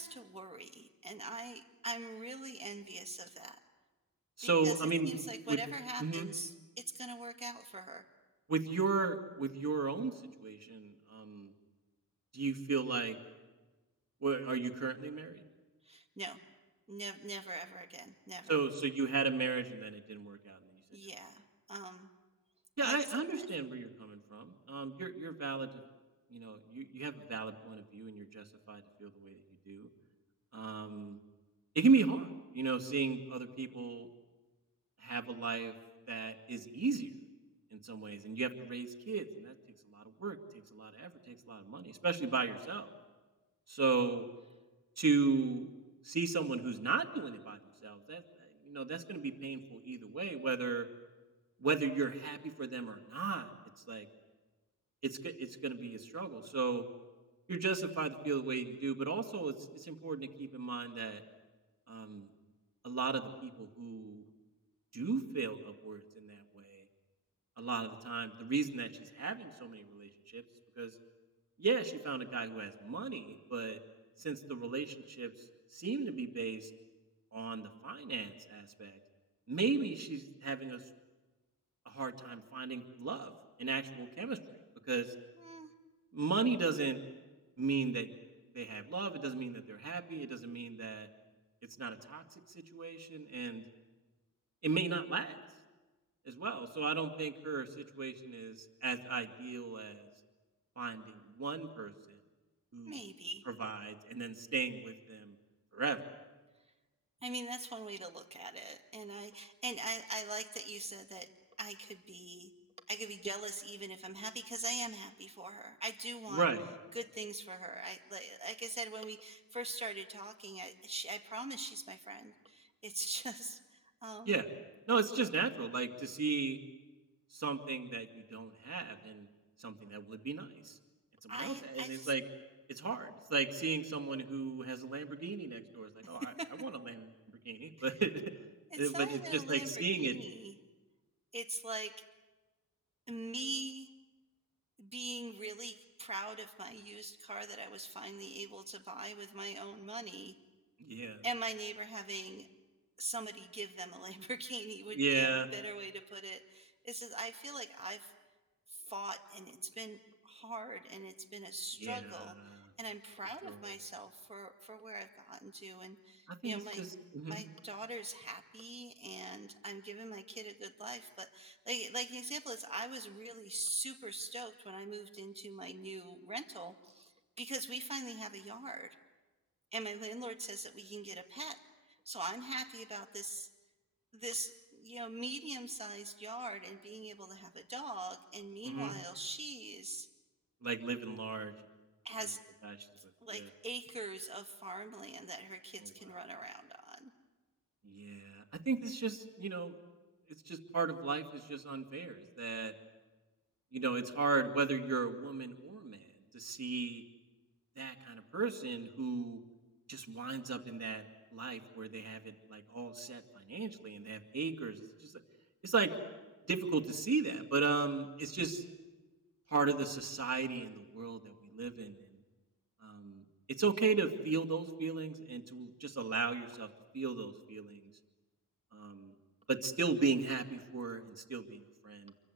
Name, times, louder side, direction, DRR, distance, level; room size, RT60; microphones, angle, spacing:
voice 1, 0.0-3.6 4.4-8.0 15.9-16.4 16.9-18.6 20.9-22.1 22.8-23.1 23.4-23.5 85.3-85.7 102.9-103.4 107.2-111.3 111.6-112.5 112.9-116.4 116.9-124.4 131.3-132.1 136.0-136.5 137.8-138.0 138.7-140.5 141.3-142.1 143.1-143.9 144.8-150.3 151.2-152.5 153.0-158.1 158.7-160.0 160.2-166.8 167.3-179.0 179.7-181.6 181.9-183.5 184.1-190.1 192.0-192.4 193.0-197.1, right 2 dB, 20° right, 4 dB, 2.1 m, -43 dB
voice 2, 4.4-5.2 5.5-5.6 6.0-6.3 8.5-11.5 12.3-13.2 14.2-15.4 18.5-20.7 22.8-25.8 26.3-29.4 29.7-29.9 30.5-31.2 31.7-34.1 35.0-35.7 36.1-37.1 37.7-39.5 39.9-40.4 40.7-42.9 43.7-44.3 45.0-45.7 46.0-50.9 51.6-53.5 53.9-54.1 55.0-56.8 57.5-61.2 61.9-62.3 62.8-64.2 64.9-66.8 67.6-70.4 70.8-70.9 71.6-73.8 74.2-75.3 75.7-76.7 77.3-79.0 79.5-80.8 81.9-83.3 83.6-84.4 84.9-85.1 86.1-87.0 87.6-88.1 88.5-91.1 91.8-92.2 92.5-93.6 94.6-95.4 96.3-100.1 100.8-101.9 102.7-103.0 103.6-105.3 105.7-106.0 116.3-116.6 124.3-124.5 124.9-126.6 127.3-129.3 129.6-130.8 131.2-132.2 132.7-136.3 136.6-137.1 137.5-138.2 138.8-140.2 150.8-151.2 154.9-155.5 161.8-162.6 163.4-163.6 166.4-166.9 167.1-167.4 188.6-188.9 190.6-191.5 192.6-192.9 193.3-193.5 197.8-199.7 200.5-202.7 203.7-206.1 206.3-207.0 207.8-209.4 209.9-211.0 211.3-215.2 215.6-215.9 216.5-218.6 219.5-222.2 222.8-223.2 223.6-226.7 226.9-227.9 228.7-229.1 229.5-232.1, right 4 dB, 50° right, 2 dB, 2.2 m, -36 dB
28.5 x 23.5 x 8.1 m, 1.2 s
wide cardioid pair, 65°, 34 cm